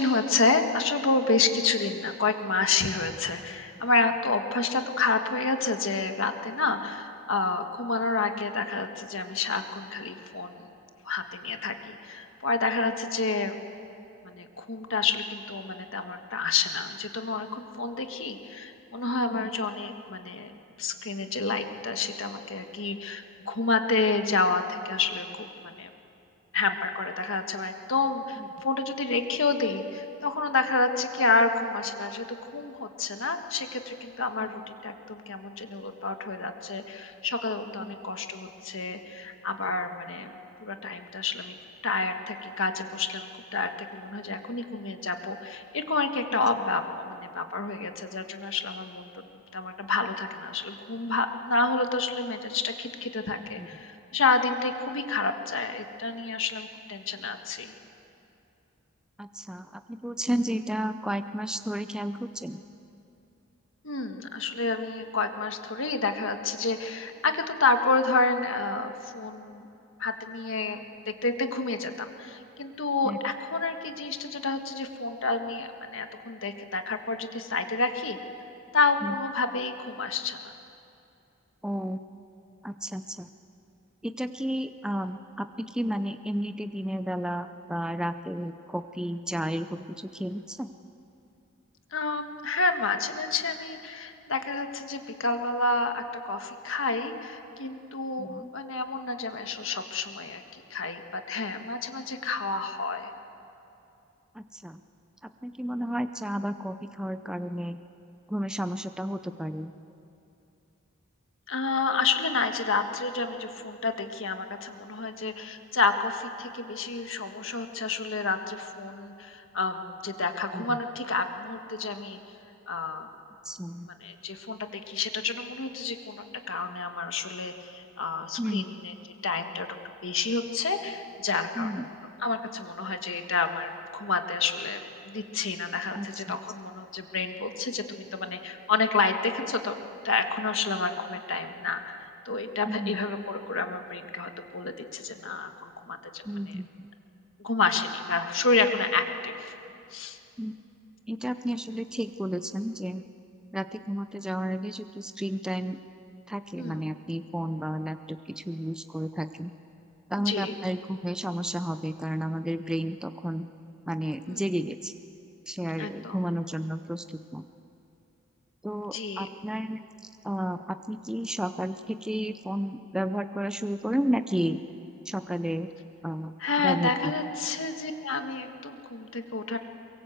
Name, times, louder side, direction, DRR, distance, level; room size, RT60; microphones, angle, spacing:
voice 1, 0.0-10.7 11.0-13.6 14.2-20.5 20.8-25.9 26.5-40.3 40.6-41.5 41.8-49.2 49.5-57.7 63.8-69.7 70.0-78.2 78.7-80.4 91.9-103.1 111.5-122.2 122.7-123.1 123.9-128.9 129.2-129.7 130.0-131.7 132.2-139.8 140.0-146.2 147.4-149.5 149.9-150.2 156.6-156.8 160.2-160.5 164.3-164.4 165.8-166.2 168.8-169.3 176.4-179.6, left 4 dB, 70° left, 7 dB, 1.5 m, -29 dB
voice 2, 19.1-19.5 28.4-28.5 34.4-34.5 37.8-37.9 53.6-53.7 59.2-62.6 73.0-73.2 79.0-79.1 81.6-82.0 82.6-83.3 84.0-90.7 98.2-98.5 104.3-104.8 105.4-107.8 108.3-109.7 120.5-120.8 123.4-123.9 128.4-128.6 131.6-131.8 135.9-136.4 142.6-143.0 146.2-146.9 150.4-150.5 151.1-153.0 153.5-155.8 156.3-159.5 160.1-163.5 163.9-164.9 165.5-167.4 168.6-169.8 170.2-174.6 175.0-175.7 176.0-176.3 176.6-177.1, equal, 5° right, 9 dB, 0.5 m, -32 dB
23.0 x 23.0 x 8.0 m, 2.7 s
head